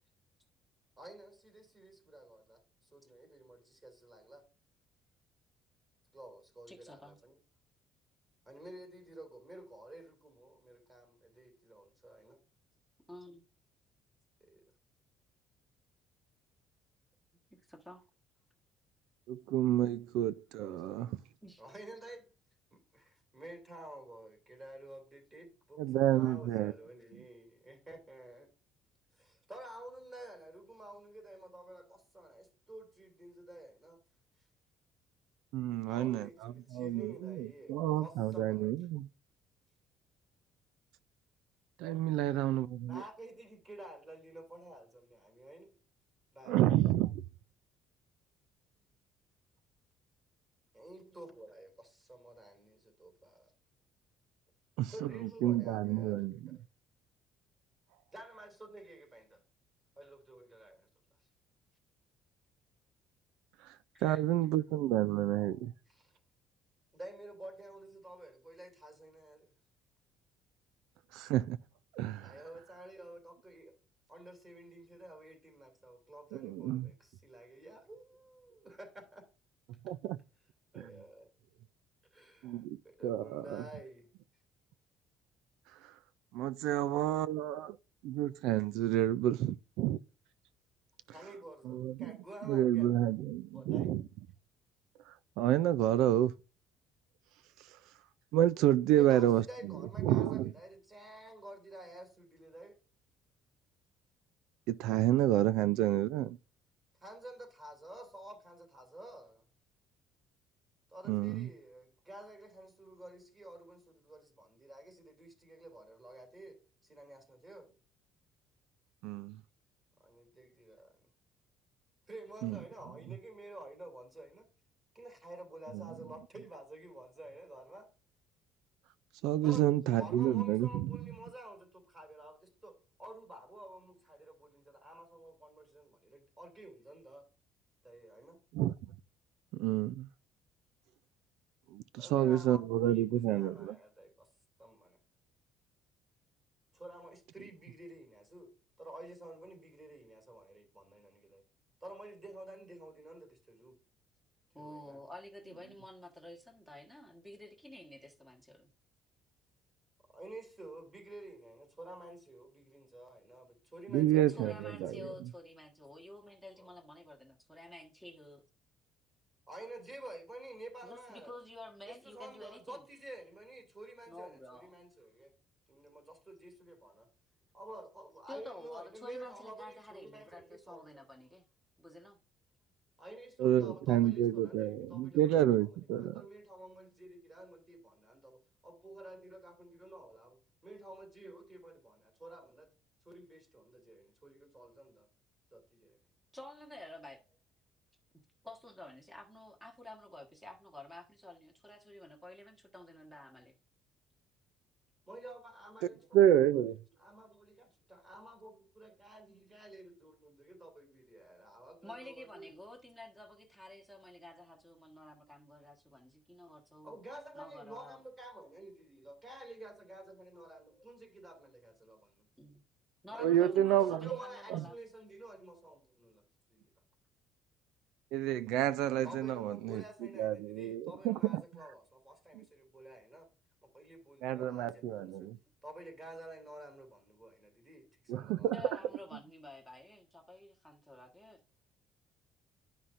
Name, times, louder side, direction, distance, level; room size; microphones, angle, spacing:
voice 1, 1.0-2.6 2.9-4.4 6.1-7.4 8.5-12.4 14.4-14.7 21.6-22.3 22.7-28.5 29.1-34.0 35.9-38.7 42.9-45.7 46.3-46.7 50.7-53.5 54.9-56.3 58.1-59.4 60.0-60.9 63.9-64.2 65.9-66.2 66.9-69.5 72.2-73.8 74.1-79.2 80.7-81.3 82.1-84.1 91.1-93.1 93.5-93.9 98.9-102.8 107.0-109.4 110.9-117.7 120.0-121.0 122.1-124.5 124.9-127.9 129.4-137.2 137.8-138.4 142.0-144.3 144.6-145.0 146.7-148.5 148.8-151.4 151.8-153.8 154.6-155.0 160.0-165.2 166.6-166.7 169.5-171.3 171.8-175.3 175.7-177.1 177.5-181.0 183.0-192.7 193.0-195.1 195.5-196.0 205.1-206.6 207.0-212.5 216.8-222.3 223.1-223.6 224.0-226.2 226.5-226.7 229.0-233.3 233.6-235.3 235.6-239.0, right 1 dB, 20° right, 2.6 m, -51 dB
voice 2, 6.7-7.2 13.1-13.4 17.5-18.1 21.4-21.6 154.5-158.7 164.1-168.4 170.8-172.8 174.1-174.7 178.3-181.4 181.8-182.2 196.3-197.2 198.4-203.5 211.8-217.0 217.3-218.0 222.4-222.6 223.0-224.7 238.5-241.4, left 1 dB, 5° right, 1.3 m, -51 dB
voice 3, 19.3-21.2 25.8-26.7 35.5-39.1 41.8-43.0 46.5-47.1 54.8-56.4 63.6-63.8 64.0-65.7 71.1-71.6 71.9-72.3 76.3-76.9 79.8-80.2 80.8-80.9 82.4-83.6 85.8-85.9 86.3-87.8 88.0-90.0 91.7-92.1 92.4-94.0 95.1-96.3 98.3-100.5 104.7-106.4 111.1-111.5 119.0-119.4 122.4-122.6 129.2-130.9 138.5-138.7 139.5-140.1 141.7-143.8 163.9-165.1 183.4-186.3 206.1-206.8 223.2-224.2 224.5-224.6 228.1-229.8 230.2-231.4 234.2-235.4 238.1-238.6, right 13 dB, 85° right, 0.3 m, -30 dB
11.0 x 5.6 x 2.5 m
cardioid pair, 145°, 0 cm